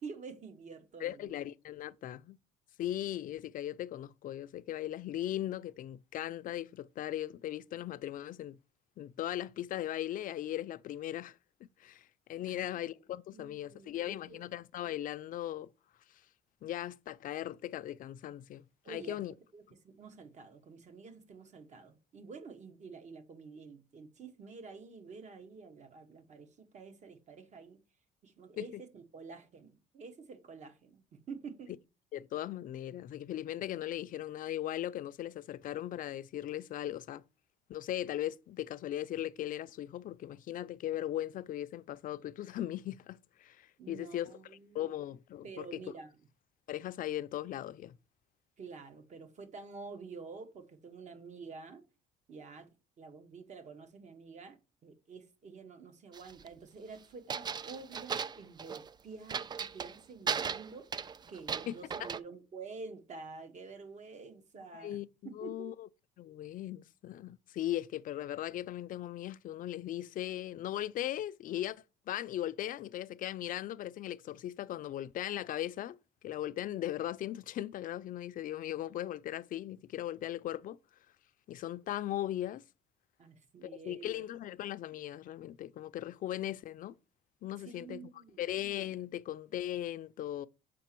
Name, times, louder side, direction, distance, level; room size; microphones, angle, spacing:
voice 1, 0.0-1.3 12.5-12.6 13.3-14.4 18.8-27.8 28.2-31.7 43.8-44.8 45.4-46.2 48.6-51.8 52.3-65.7 83.2-84.2 87.6-88.4, right 4 dB, 45° right, 1.4 m, -49 dB
voice 2, 1.0-2.4 2.8-8.6 9.0-11.4 11.8-15.7 16.6-19.3 28.6-28.8 32.1-37.2 37.7-44.3 44.7-45.8 46.7-47.9 61.7-61.8 64.7-65.1 65.4-65.9 66.2-76.0 76.2-80.8 81.5-82.6 83.6-87.0 87.4-88.0 88.4-90.5, left 12 dB, 55° left, 0.4 m, -38 dB
sound 1, 56.1-56.5 57.3-58.9 59.3-60.0 60.3-62.2, right 6 dB, 25° right, 0.4 m, -36 dB
6.8 x 5.0 x 4.5 m
cardioid pair, 110°, 17 cm